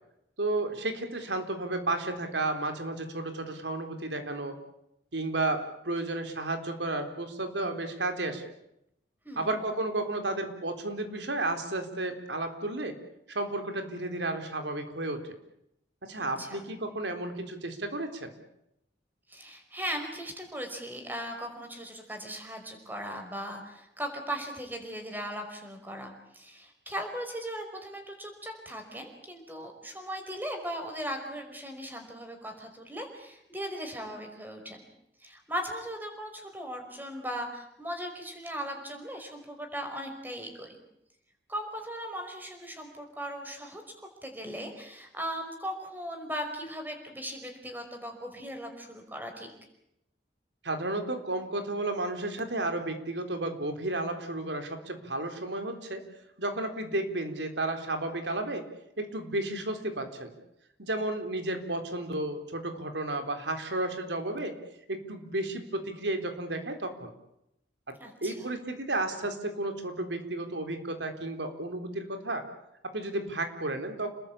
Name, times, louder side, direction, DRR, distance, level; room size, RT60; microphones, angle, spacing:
voice 1, 0.4-4.6 5.1-8.4 9.4-12.9 13.3-15.2 16.0-18.3 50.6-56.0 56.4-58.7 59.0-60.3 60.8-64.6 64.9-67.1 68.2-72.4 72.8-74.1, right 2 dB, 85° right, 7 dB, 3.9 m, -32 dB
voice 2, 9.2-9.6 16.2-16.6 19.3-34.8 35.2-40.8 41.5-43.8 44.2-49.5 68.0-68.5, equal, 10° right, 4 dB, 5.4 m, -38 dB
29.5 x 20.5 x 8.7 m, 0.82 s
head